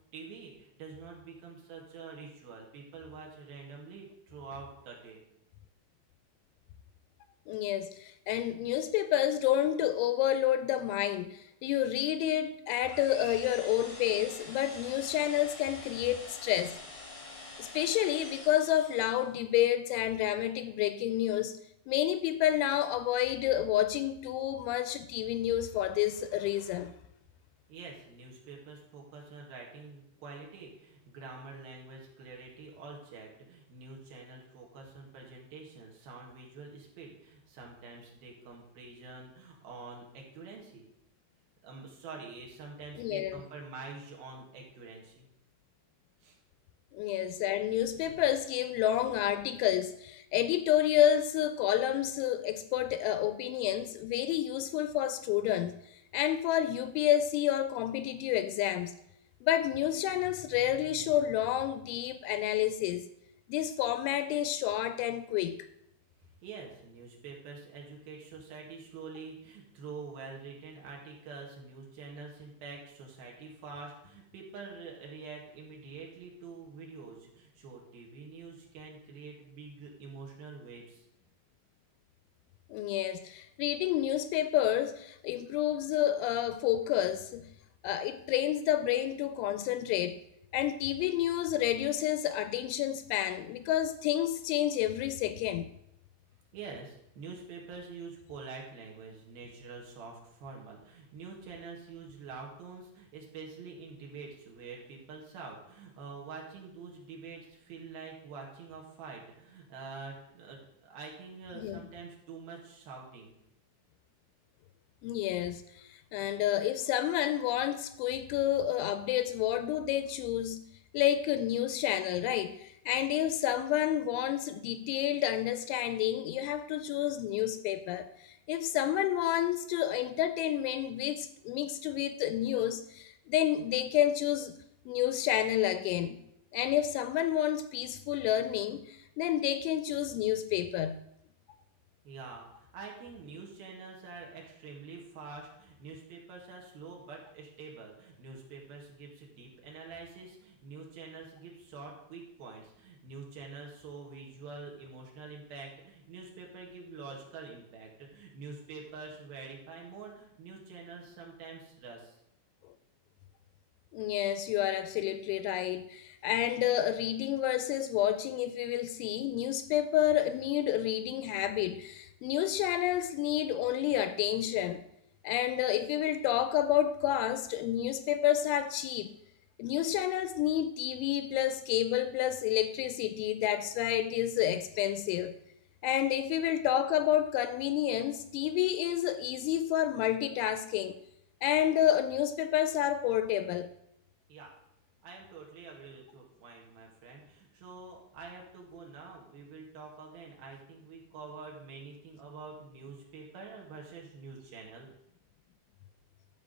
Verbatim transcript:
T V does not become such a ritual. People watch randomly throughout the day. Yes, and newspapers don't overload the mind. You read it at uh, your own pace, but news channels can create stress, especially because of loud debates and dramatic breaking news. Many people now avoid uh, watching too much T V news for this reason. Yes, newspapers focus on writing quality, grammar, language, clarity, all checked. News channel focus on presentation, sound, visual, speed. Sometimes they comparison on accuracy. Um, sorry, sometimes they Yes. compromise on accuracy. Yes, and newspapers give long articles, editorials, uh, columns, uh, expert uh, opinions, very useful for students and for U P S C or competitive exams. But news channels rarely show long, deep analysis. This format is short and quick. Yes, newspapers educate society slowly through well written articles, news channels impact society fast, people re- react immediately to videos, so T V news can create big emotional waves. Yes, reading newspapers improves uh, uh, focus. Uh, it trains the brain to concentrate. And T V news reduces attention span because things change every second. Yes, newspapers use polite language, natural, soft, formal. News channels use loud tones, especially in debates where people shout. Uh, watching those debates feel like watching a fight. Uh, uh, I think uh, Yeah. sometimes too much shouting. Yes, and uh, if someone wants quick uh, uh, updates, what do they choose? Like a news channel, right? And if someone wants detailed understanding, you have to choose newspaper. If someone wants to entertainment mixed, mixed with news, then they can choose news channel again. And if someone wants peaceful learning, then they can choose newspaper. Yeah, I think news channels are extremely fast. Newspapers are slow but stable. Newspapers gives deep analysis. News channels give short, quick points. News channels show visual, emotional impact. Newspaper give logical impact. Newspapers verify more. News channels sometimes rush. Yes, you are absolutely right. And uh, reading versus watching, if we will see, newspaper need reading habit. News channels need only attention. And uh, if we will talk about cost, newspapers are cheap. News channels need T V plus cable plus electricity. That's why it is expensive. And if we will talk about convenience, T V is easy for multitasking and uh, newspapers are portable. Yeah, I am totally agree with your point, my friend. So I have to go now. We will talk again. I think we covered many things about newspaper versus news channel.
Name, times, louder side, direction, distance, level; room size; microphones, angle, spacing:
voice 1, 0.1-5.2 27.7-40.8 41.6-45.3 46.2-46.4 66.4-81.1 96.5-113.3 142.0-162.2 194.3-194.5 195.0-204.9, right 4 dB, 60° right, 3.3 m, -46 dB
voice 2, 7.5-16.8 17.6-21.6 21.9-26.9 43.0-43.4 46.9-58.9 59.4-63.1 63.5-65.7 82.7-87.4 87.8-90.2 90.5-95.7 111.5-111.8 115.0-120.6 120.9-134.5 134.9-136.2 136.5-141.0 163.9-174.8 175.2-179.1 179.6-185.4 185.8-191.0 191.4-193.7, left 12 dB, 85° left, 2.8 m, -29 dB
sound 1, 12.8-19.4, left 2 dB, 50° left, 1.2 m, -47 dB
12.0 x 4.8 x 6.5 m
omnidirectional pair, 5.5 m